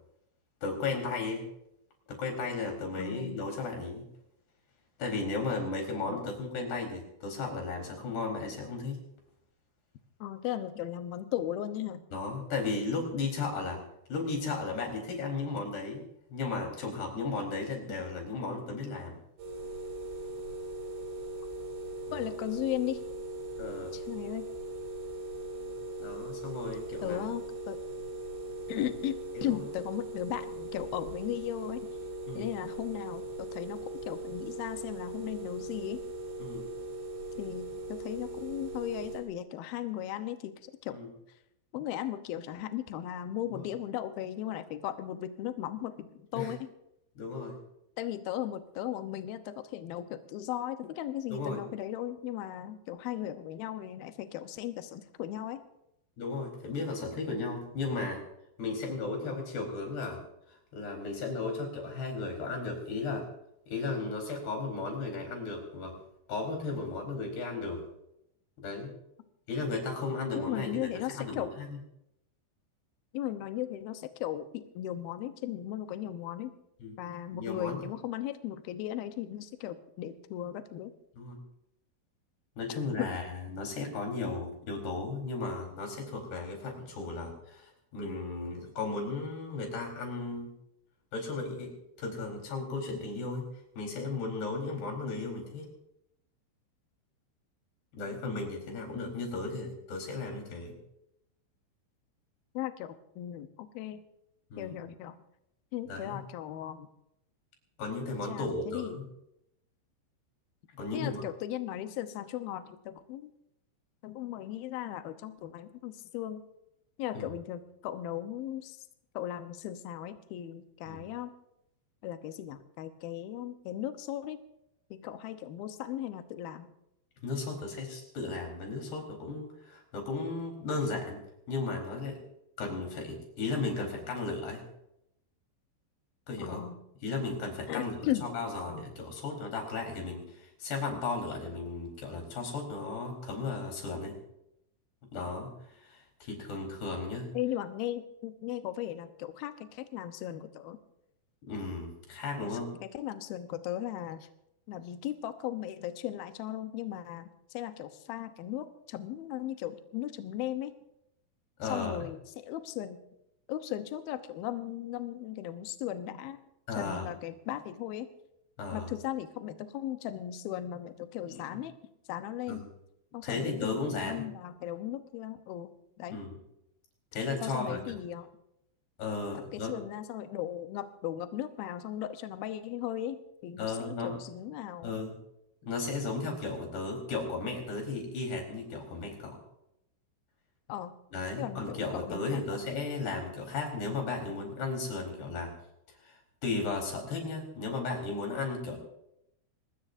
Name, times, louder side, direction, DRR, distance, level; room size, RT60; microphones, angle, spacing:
voice 1, 0.6-1.4 2.1-4.0 5.0-9.0 12.1-13.8 14.1-16.0 16.3-19.1 22.1-22.3 23.6-24.0 26.0-27.2 28.8-28.9 29.5-29.6 32.3-32.5 36.4-36.7 40.9-41.1 43.5-43.6 46.3-46.5 47.2-47.6 51.3-51.6 56.2-58.2 58.6-60.2 60.5-63.3 63.7-66.0 66.3-67.8 68.6-68.9 69.5-70.9 71.1-71.7 76.8-77.0 77.3-77.8 81.2-81.4 82.6-90.5 91.1-93.5 93.8-95.7 98.0-100.8 104.5-104.8 105.9-106.2 107.8-109.0 110.8-111.2 117.1-117.3 120.9-121.1 127.2-131.2 131.5-132.2 132.6-134.6 136.3-136.6 137.0-137.9 138.2-144.2 145.1-145.5 145.8-147.3 151.5-152.7 161.6-162.0 166.7-167.1 168.6-168.9 171.3-171.4 172.5-172.6 173.2-174.2 176.1-176.4 177.1-177.8 179.0-179.7 183.6-184.1 184.8-185.1 185.6-189.4 191.1-195.5 196.0-198.8, left 3 dB, 55° left, 1 dB, 6.1 m, -35 dB
voice 2, 3.0-3.4 6.1-6.3 10.2-12.0 22.1-23.0 23.9-24.5 27.0-27.8 28.7-31.9 32.4-36.0 37.4-41.0 41.7-46.7 48.0-55.6 70.3-71.5 73.1-76.5 77.0-80.9 83.0-83.1 102.5-104.0 104.6-105.2 105.7-106.9 108.3-109.0 110.9-113.3 114.0-116.4 117.0-118.9 119.1-121.3 122.0-124.4 124.9-126.7 136.4-136.8 137.7-138.3 147.3-150.8 152.4-154.3 154.7-160.7 161.6-163.0 163.5-166.4 166.7-168.1 168.7-171.7 172.1-172.6 173.1-175.7 176.0-176.2 177.4-178.3 179.3-185.0 190.7-191.0 191.4-192.4, left 12 dB, 85° left, 8 dB, 2.1 m, -37 dB
sound 1, 19.4-39.2, right 2 dB, 85° right, 5.9 m, -39 dB
25.0 x 20.0 x 2.7 m, 0.80 s
omnidirectional pair, 5.7 m